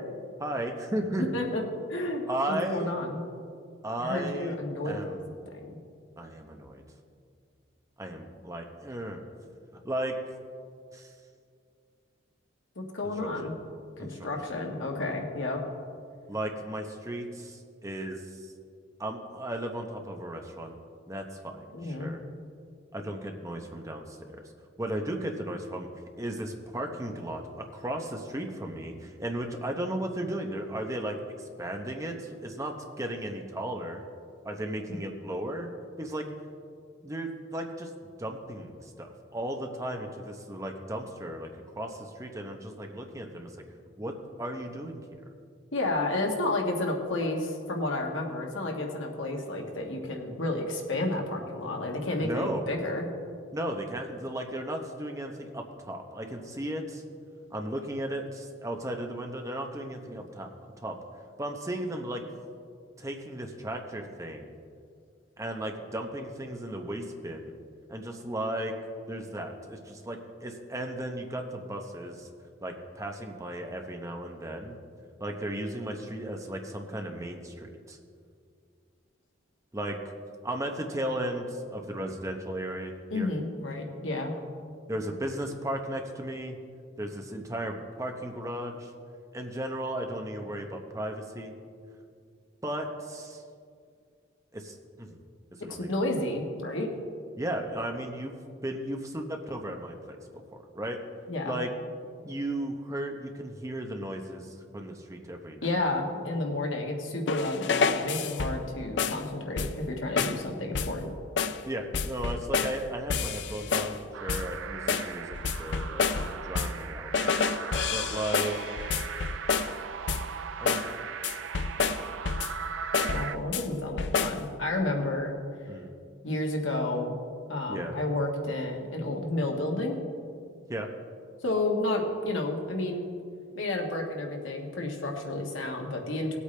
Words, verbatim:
Hi. What's I going on? I Aren't you annoyed with am something? I am annoyed. I am like, ugh. Like What's going construction. on? Construction. Construction. Okay. Yep. Like my streets is um I live on top of a restaurant. That's fine, sure. Hmm. I don't get noise from downstairs. What I do get the noise from is this parking lot across the street from me, in which I don't know what they're doing. They're, are they like expanding it? It's not getting any taller. Are they making it lower? It's like they're like just dumping stuff all the time into this like dumpster like across the street, and I'm just like looking at them. It's like, what are you doing here? Yeah, and it's not like it's in a place, from what I remember, it's not like it's in a place like that you can really expand that parking lot. Like they can't make it any No. bigger. No, they can't. They're like they're not doing anything up top. I can see it. I'm looking at it outside of the window. They're not doing anything up top. Up top. But I'm seeing them like taking this tractor thing and like dumping things in the waste bin, and just like there's that. It's just like it's, and then you got the buses like passing by every now and then. Like they're using my street as like some kind of main street. Like I'm at the tail end of the residential area here. Hmm. Right. Yeah. There's a business park next to me. There's this entire parking garage. In general, I don't need to worry about privacy, but it's it's It's annoying. noisy, right? Yeah, I mean you've been you've slept over at my place before, right? Yeah. Like you heard you can hear the noises from the street every night. Yeah, in the morning, it's super loud. and It makes it hard to concentrate if you're trying to do something important. Yeah, no, it's like I, I have my headphones on for uh, listen to music for uh, drowning out. But like, um, Oh, well, that doesn't sound like fun. I remember mm, years ago, um, yeah, I worked in an old mill building. yeah, So not, you know, I mean, made out of brick and everything, pretty structurally sound, but the int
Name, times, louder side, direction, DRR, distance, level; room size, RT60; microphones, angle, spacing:
voice 1, 0.4-1.3 2.3-2.9 3.8-4.6 4.8-5.3 6.2-6.8 8.0-9.2 9.8-10.2 10.9-11.1 13.0-13.3 14.0-14.3 16.3-18.5 19.0-20.8 21.1-22.2 22.9-24.4 24.8-25.9 26.2-34.0 34.4-35.7 36.0-36.3 37.0-41.5 41.8-43.6 44.0-45.3 52.2-52.7 53.5-57.0 57.5-60.5 60.8-61.0 61.4-62.2 63.0-64.5 65.4-67.5 67.9-68.7 69.1-72.3 72.6-74.8 75.2-78.0 79.7-80.0 80.4-83.3 84.9-86.6 87.0-88.9 89.3-91.5 92.6-93.4 94.5-95.2 95.6-95.9 97.4-98.3 98.6-100.2 100.5-101.0 101.4-101.7 102.2-105.7 111.6-117.1 117.9-118.8 120.6-121.1 125.7-125.9 127.7-127.9 130.7-130.9, right 1 dB, 15° right, 3 dB, 0.8 m, -35 dB
voice 2, 1.9-3.2 4.0-5.8 12.7-13.5 14.0-15.6 21.7-22.1 45.7-53.1 83.1-84.3 95.8-96.9 101.3-101.6 105.6-111.1 123.1-125.3 126.2-127.2 127.5-130.0 131.4-133.1 133.5-136.4, left 2 dB, 85° left, 1 dB, 1.6 m, -31 dB
sound 1, 107.3-108.7 109.0-109.3 109.6-109.9 110.2-110.4 110.8-111.0 111.4-111.6 111.9-112.8 113.1-114.0 114.3-114.6 114.9-116.9 117.1-119.8 120.1-120.4 120.7-120.9 121.2-122.6 122.9-123.7 124.0-124.4, left 5 dB, 65° left, 0.5 m, -29 dB
sound 2, 114.1-123.4, right 7 dB, 85° right, 0.5 m, -38 dB
18.5 x 8.3 x 3.3 m, 2.3 s
head